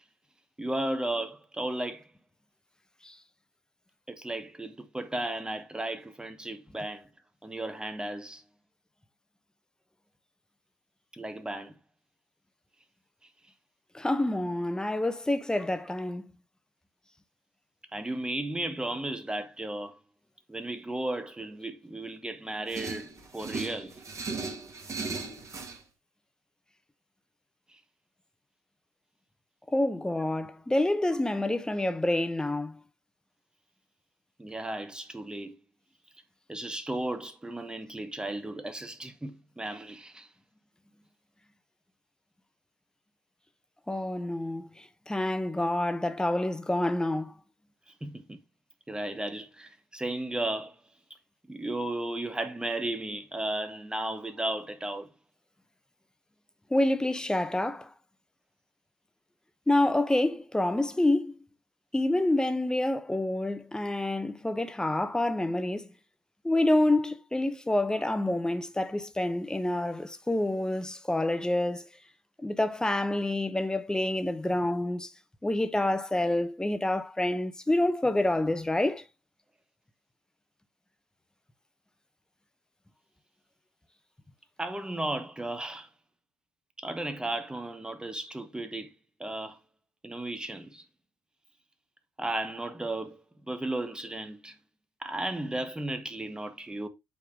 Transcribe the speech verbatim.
You are uh, told like it's like dupatta, and I try to friendship band on your hand as like a band. Come on, I was six at that time. And you made me a promise that uh, when we grow up, we'll, we, we will get married for real. Oh god, delete this memory from your brain now. Yeah, it's too late. It's stored permanently childhood S S D memory. Oh no. Thank god the towel is gone now. Right? I just saying uh, you you had marry me uh, now without a doubt. Will you please shut up? Now, okay, promise me. Even when we are old and forget half our memories, we don't really forget our moments that we spend in our schools, colleges, with our family, when we are playing in the grounds. We hit ourselves, we hit our friends. We don't forget all this, right? I would not uh, not in a cartoon, not a stupid uh, innovations, and not a buffalo incident, and definitely not you.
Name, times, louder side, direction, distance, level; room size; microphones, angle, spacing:
voice 1, 0.6-2.1 4.1-7.1 7.4-8.4 11.1-11.7 17.9-20.0 20.5-24.0 27.7-27.8 34.4-35.6 36.5-40.3 48.0-48.4 48.9-50.8 51.5-55.1 84.6-85.9 86.8-88.9 89.2-89.6 90.0-90.8 92.2-93.2 93.5-94.6 95.0-96.9, right 1 dB, 10° right, 1.3 m, -34 dB
voice 2, 13.9-16.3 29.7-32.8 43.9-47.3 56.7-57.9 59.7-61.4 61.9-65.9 66.4-71.9 72.4-75.1 75.4-79.0, left 1 dB, 10° left, 0.9 m, -27 dB
sound 1, 22.7-25.8, right 4 dB, 35° right, 1.8 m, -37 dB
8.4 x 3.5 x 3.6 m
figure-of-eight pair, 55°, 9 cm